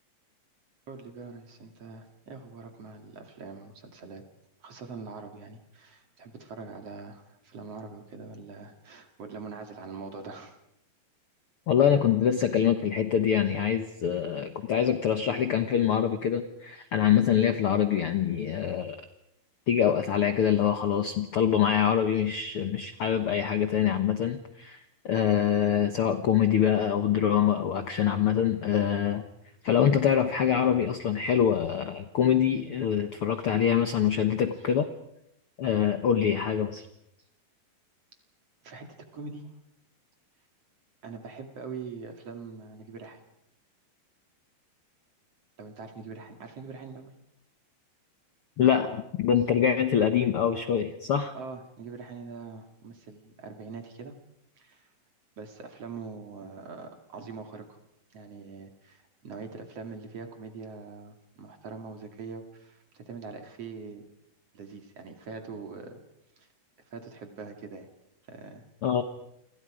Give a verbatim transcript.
قول لي بقى يا ريس، انت ايه اخبارك مع الافلام والمسلسلات، خاصة العربي يعني؟ تحب تتفرج على افلام عربي وكده ولا ولا منعزل عن الموضوع ده؟ والله انا كنت لسه اكلمك في الحته دي، يعني عايز آه، كنت عايزك ترشح لي كام فيلم عربي كده. انا عامه ليا في العربي يعني آه، تيجي اوقات عليا كده اللي هو خلاص طالبه معايا عربي، مش مش حابب اي حاجه تاني عامه. أه سواء كوميدي بقى او دراما او اكشن عامه. أه فلو انت تعرف حاجه عربي اصلا حلوه، آه، كوميدي، آه، اتفرجت عليها مثلا وشدتك وكده، أه قول لي حاجه مثلا. في حتة الكوميدي، انا بحب قوي افلام نجيب ريحان. لو انت عارف نجيب ريحان، عارف نجيب ريحان الاول؟ لا، ده انت رجعت القديم قوي شويه، صح؟ اه، نجيب ريحان ده ممثل اربعيناتي كده، بس افلامه آه، عظيمة وخارقة يعني. نوعية الافلام اللي فيها كوميديا محترمة وذكية، بتعتمد على افيه لذيذ يعني. افيهاته افيهاته تحبها كده يعني. آه، اه،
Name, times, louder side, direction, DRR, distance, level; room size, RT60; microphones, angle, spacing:
voice 1, 0.9-4.2 4.6-10.6 38.6-39.5 41.0-43.2 45.6-47.1 51.3-54.1 54.6-54.9 55.4-57.7 58.1-64.1 64.5-66.0 66.4-66.5 66.9-67.9 68.3-68.6, right 4 dB, 45° right, 5 dB, 3.1 m, -43 dB
voice 2, 11.7-19.0 19.7-24.8 25.0-29.2 29.6-34.9 35.6-36.8 48.6-51.3 68.8-69.0, left 8 dB, 80° left, 8 dB, 1.2 m, -25 dB
29.5 x 26.0 x 5.0 m, 0.80 s
omnidirectional pair, 4.3 m